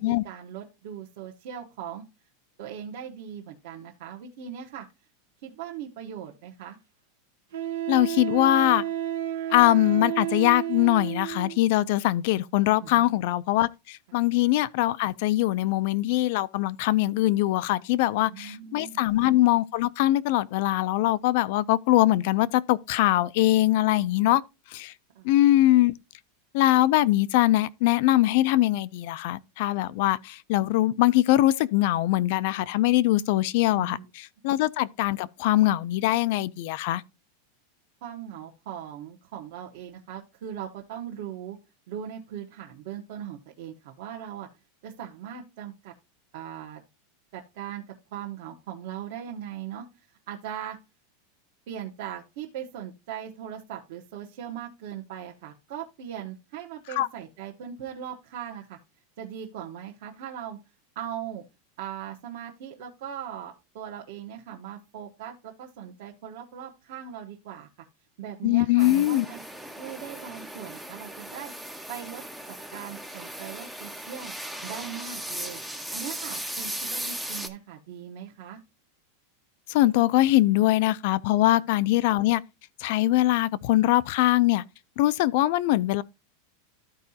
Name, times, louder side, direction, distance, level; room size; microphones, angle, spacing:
voice 1, 0.0-2.0 2.6-4.9 5.4-6.8 12.8-13.2 17.9-19.0 25.1-25.3 33.7-34.0 38.0-41.6 41.9-44.5 44.8-45.9 46.3-46.8 47.3-49.9 50.3-50.8 51.7-58.8 59.2-60.6 60.9-61.4 61.8-67.7 68.2-69.4 69.8-71.5 71.9-74.3 74.6-75.6 75.9-78.6 81.5-81.6, right 9 dB, 50° right, 1.1 m, -39 dB
Wind instrument woodwind instrument, 6.2-6.3 7.5-11.6, right 12 dB, 85° right, 1.2 m, -31 dB
voice 2, 7.9-8.8 9.5-24.4 24.7-24.9 25.2-25.9 26.5-37.0 57.0-57.1 68.4-69.3 79.7-82.4 82.8-84.6 85.0-86.0, left 15 dB, 45° left, 0.4 m, -22 dB
sound 1, 68.8-77.5, right 1 dB, ahead, 0.6 m, -37 dB
14.0 x 4.8 x 2.8 m
supercardioid pair, 180°, 0 cm